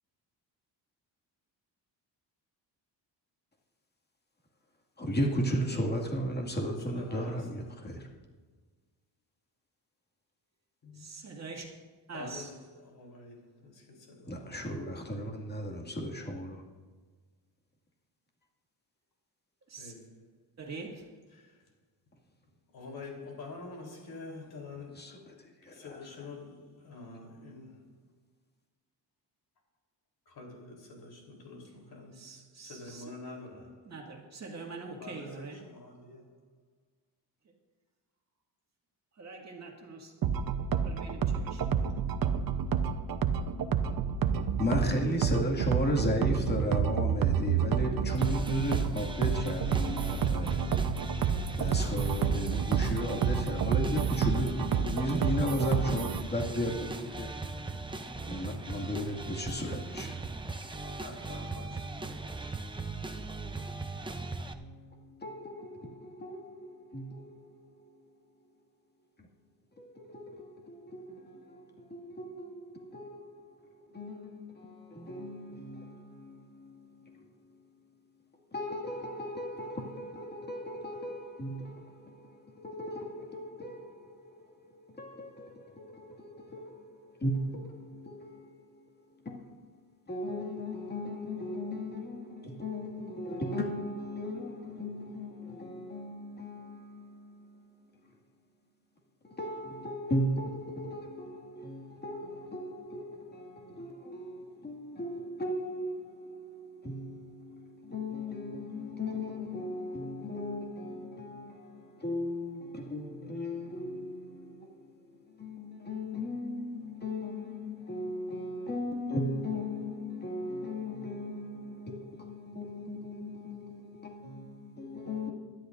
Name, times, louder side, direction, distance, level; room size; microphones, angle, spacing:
voice 1, 5.0-8.0 14.3-16.6 25.0-25.3 25.6-26.0 44.6-50.7 51.6-57.6 58.2-60.1 64.5-65.0 65.2-67.5 67.7-67.8 69.8-76.8 78.5-84.3 85.0-86.8 87.2-88.6 89.3-89.4 90.1-97.6 99.2-114.9 115.4-125.3, equal, 25° left, 2.2 m, -36 dB
voice 2, 6.9-7.5 10.8-11.1 12.1-12.5 12.9-14.7 19.8-19.9 21.4-21.5 22.7-25.2 25.7-27.8 30.3-32.1 32.6-33.9 35.0-35.3 35.6-36.2 60.8-62.1, left 3 dB, 60° left, 3.8 m, -46 dB
voice 3, 10.9-11.7 12.1-12.7 19.7-19.9 20.6-21.2 31.6-31.8 32.1-33.2 33.8-35.8 37.4-37.5 39.1-40.4 40.8-41.9 44.6-45.0, right 4 dB, 40° right, 2.2 m, -45 dB
sound 1, 40.2-56.2, right 7 dB, 55° right, 0.9 m, -29 dB
sound 2, 48.2-64.5, right 3 dB, 10° right, 0.6 m, -39 dB
23.0 x 11.5 x 2.6 m
cardioid pair, 135°, 42 cm